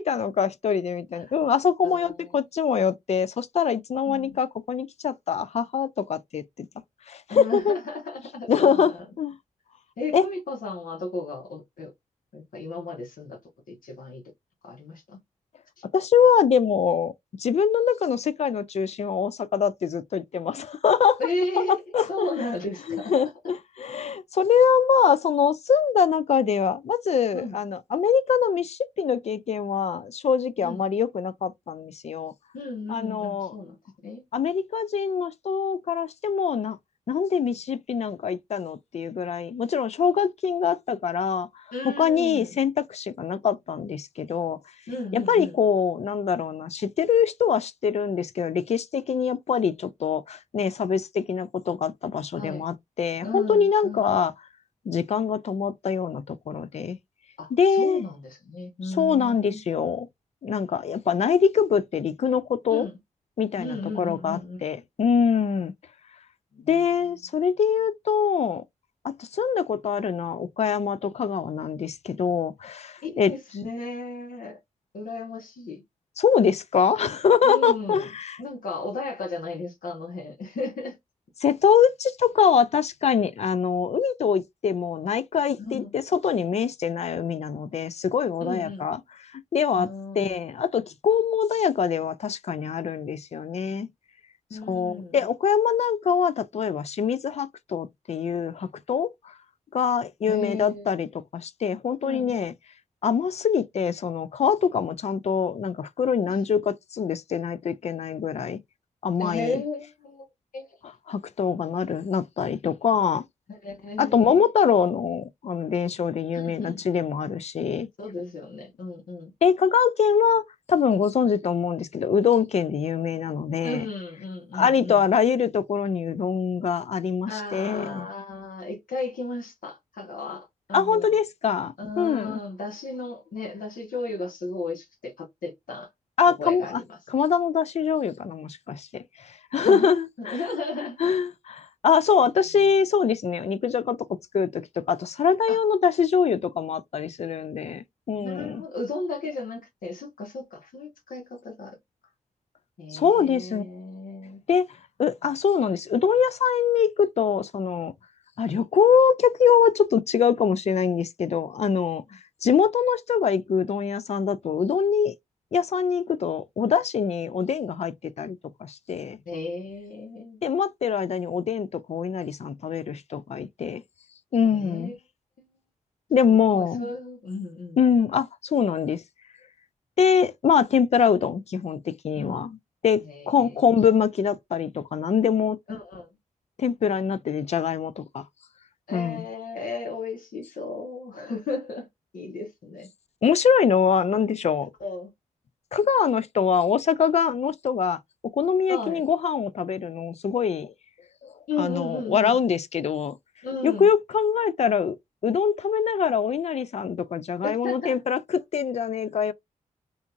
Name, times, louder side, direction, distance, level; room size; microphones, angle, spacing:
voice 1, 0.0-6.4 7.1-7.8 8.5-9.3 10.1-10.3 15.9-17.1 17.4-21.2 21.6-22.3 22.9-32.3 32.9-33.5 34.3-36.8 37.1-41.5 41.8-44.6 45.1-54.3 54.9-57.0 57.5-58.0 59.0-60.1 60.4-62.9 63.4-65.7 66.7-68.6 69.0-73.3 76.2-78.4 81.4-89.0 89.3-89.9 90.2-93.9 94.7-99.3 99.7-101.1 101.3-102.5 103.0-108.6 109.0-109.6 111.1-113.2 114.0-117.9 119.4-123.9 124.5-128.1 130.7-132.4 136.2-136.8 137.1-140.4 140.8-144.0 144.3-148.6 152.9-153.6 154.5-154.7 155.0-157.9 158.4-162.0 162.4-165.1 165.5-169.2 170.4-173.8 174.3-174.9 176.1-176.9 177.8-179.0 180.0-182.5 182.8-185.6 186.6-188.2 188.9-189.2 193.2-194.7 195.7-198.0 198.3-200.7 201.2-201.3 201.6-203.2 203.6-205.0 205.2-209.3, left 7 dB, 50° left, 0.4 m, -23 dB
voice 2, 1.8-2.3 4.1-4.4 7.3-9.1 10.0-11.9 12.3-13.4 13.7-14.2 14.6-15.2 21.2-21.8 22.1-23.1 27.3-27.6 30.6-30.8 32.5-34.2 41.7-42.6 44.9-45.6 52.4-52.7 53.2-54.2 57.4-59.6 62.7-63.0 63.6-64.6 66.5-67.0 73.0-74.6 74.9-75.8 77.4-78.1 78.4-81.0 85.6-86.0 88.4-88.9 89.7-90.4 94.5-95.2 100.3-100.9 102.0-102.5 106.2-106.4 109.2-110.3 110.5-110.7 113.5-114.4 116.3-116.8 118.0-119.3 123.6-125.0 127.3-131.2 131.8-135.9 136.3-137.0 139.6-139.9 140.2-141.1 142.2-142.3 145.5-145.6 148.1-151.8 152.8-154.4 169.3-170.4 174.5-175.0 176.3-177.8 182.2-182.5 183.0-183.7 185.7-186.1 188.9-191.9 192.1-192.9 194.8-195.1 198.7-199.0 201.5-202.4 203.4-203.9 207.4-208.0, left 3 dB, 90° left, 1.1 m, -34 dB
2.8 x 2.5 x 2.3 m
cardioid pair, 85°, 14 cm